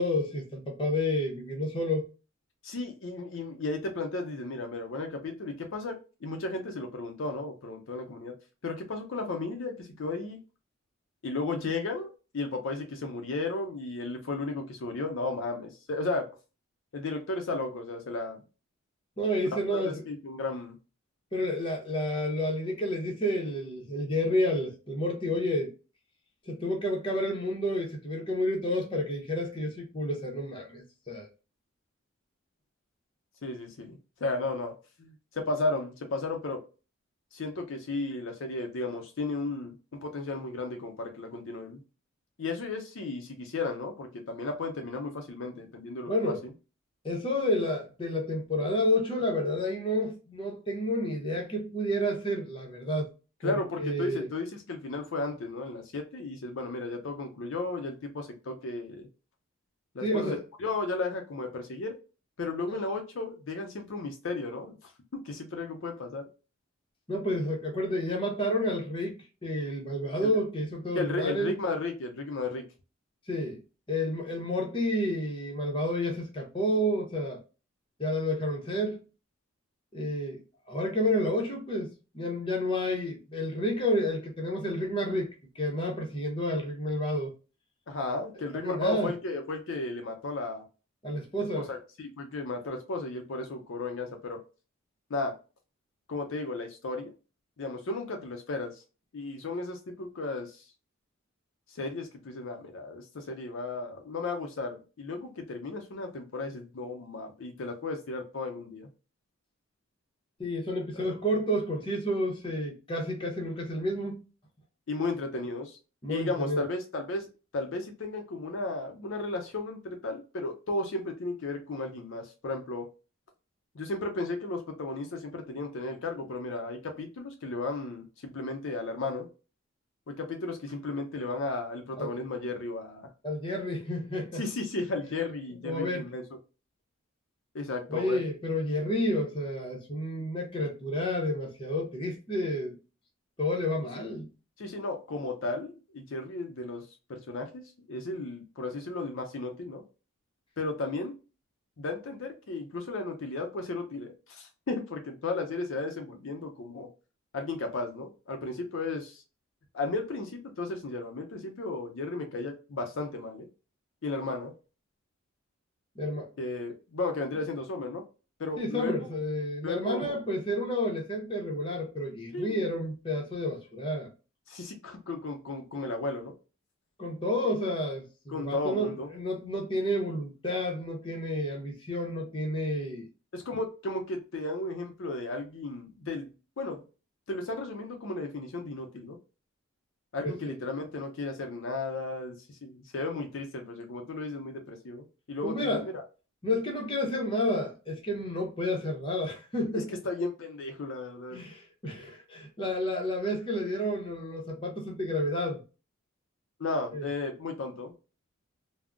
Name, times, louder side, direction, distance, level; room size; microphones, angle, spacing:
voice 1, 0.0-2.0 19.2-19.9 21.3-25.7 26.5-31.3 46.1-46.4 47.0-53.1 53.4-54.3 60.0-60.4 62.7-62.8 67.1-71.5 73.3-73.6 73.9-77.4 78.0-79.0 79.9-80.4 80.7-87.3 88.6-89.1 91.0-91.7 110.4-114.2 116.0-116.6 132.0-132.1 133.2-134.4 135.6-136.0 137.9-142.8 143.4-144.3 166.0-166.3 168.6-174.1 177.0-183.1 190.2-190.5 195.4-195.8 196.4-199.9 201.3-205.6 206.9-207.0, left 1 dB, 25° left, 0.6 m, -30 dB
voice 2, 2.6-8.3 8.6-10.4 11.2-16.3 16.9-18.4 19.7-20.7 33.4-34.7 35.0-36.6 37.3-39.8 40.0-41.8 42.4-46.3 53.4-59.1 59.9-62.0 62.4-66.2 70.2-70.3 70.9-72.6 87.9-90.6 91.6-94.4 95.1-95.3 96.1-97.1 97.6-98.8 99.1-100.6 101.7-108.9 110.9-111.0 114.9-115.8 116.1-122.9 123.7-129.3 130.1-133.1 134.3-136.2 137.5-138.2 144.0-144.1 144.6-146.8 147.1-147.6 147.9-149.8 150.6-151.1 151.8-156.9 157.3-159.2 159.7-163.5 164.0-164.5 166.4-168.0 168.4-168.9 169.6-170.2 172.3-172.6 174.5-176.3 178.3-179.1 183.3-186.3 186.6-186.8 187.3-189.2 190.1-195.9 199.7-201.4 206.6-207.9, left 3 dB, 60° left, 0.5 m, -34 dB
3.5 x 2.0 x 2.4 m
head